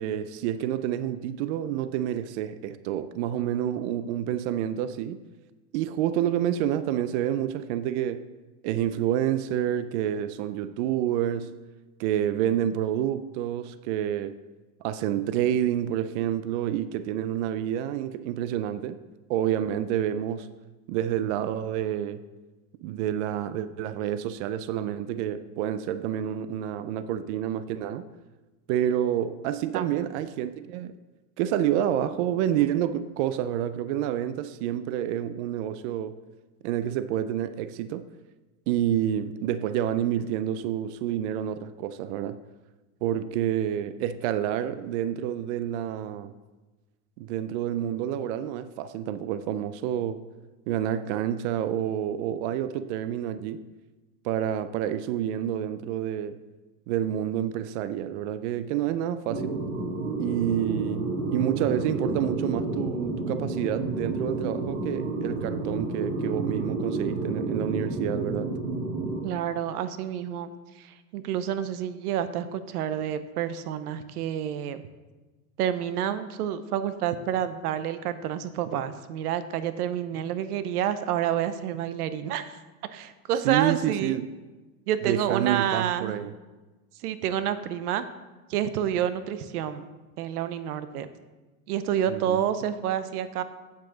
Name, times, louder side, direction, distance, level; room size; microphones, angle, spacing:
voice 1, 0.0-5.2 5.7-8.2 8.6-11.5 12.0-14.4 14.8-19.0 19.3-20.5 20.9-22.2 22.8-28.0 28.7-31.0 31.4-36.1 36.6-38.1 38.7-42.4 43.0-46.3 47.2-50.2 50.7-53.6 54.2-56.4 56.9-59.6 60.2-68.5 83.4-84.3 85.0-86.3 92.1-92.4, right 10 dB, 55° right, 0.5 m, -28 dB
voice 2, 29.7-30.0 69.2-70.5 70.8-74.8 75.6-82.6 82.9-84.2 84.9-86.1 87.0-88.0 88.5-89.9 90.2-91.1 91.7-93.4, right 10 dB, 90° right, 0.8 m, -29 dB
sound 1, 59.3-69.2, right 3 dB, 70° right, 2.0 m, -30 dB
8.3 x 7.6 x 3.9 m
supercardioid pair, 150°, 44 cm